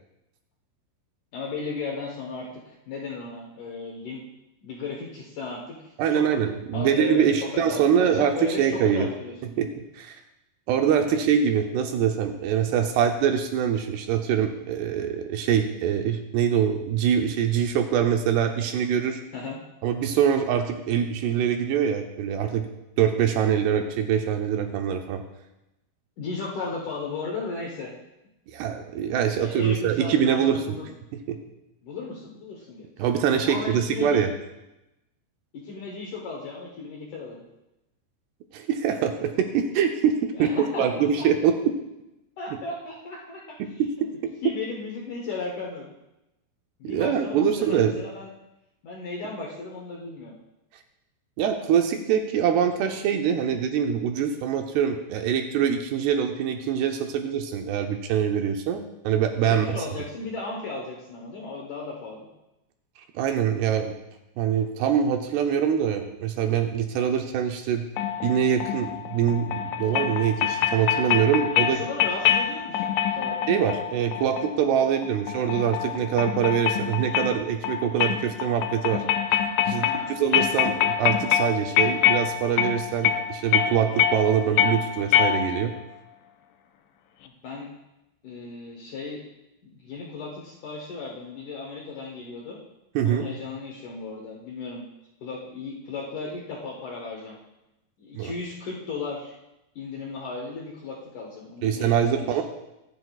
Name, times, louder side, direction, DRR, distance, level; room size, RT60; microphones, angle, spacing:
voice 1, 1.3-4.2 4.6-6.4 6.7-9.6 11.0-11.2 19.3-19.6 26.2-27.9 29.4-30.9 31.8-32.9 33.4-34.2 35.5-37.4 40.3-40.9 41.2-41.3 42.4-43.4 44.4-45.9 46.8-48.3 48.8-50.4 59.4-62.3 71.6-73.6 79.8-80.2 87.2-87.7 88.2-89.2 89.6-92.6 93.1-94.8 95.2-97.4 98.0-99.4 99.8-102.4, left 4 dB, 65° left, -2 dB, 2.0 m, -35 dB
voice 2, 6.0-9.1 9.6-10.2 10.7-19.2 19.8-22.7 23.0-25.2 28.5-30.8 31.3-31.4 33.0-34.3 38.5-40.5 40.8-41.7 43.6-43.9 44.2-44.3 46.8-47.9 51.4-59.7 63.2-64.0 64.4-67.9 68.2-71.8 73.5-79.0 79.7-79.9 80.2-85.7 93.0-93.3 98.1-98.3 101.6-102.4, right 8 dB, 80° right, 4 dB, 2.6 m, -24 dB
Glass Vase Fast (Accoustic), 68.0-85.8, left 9 dB, 85° left, 2.8 m, -25 dB
23.0 x 8.1 x 2.4 m, 0.94 s
omnidirectional pair, 5.1 m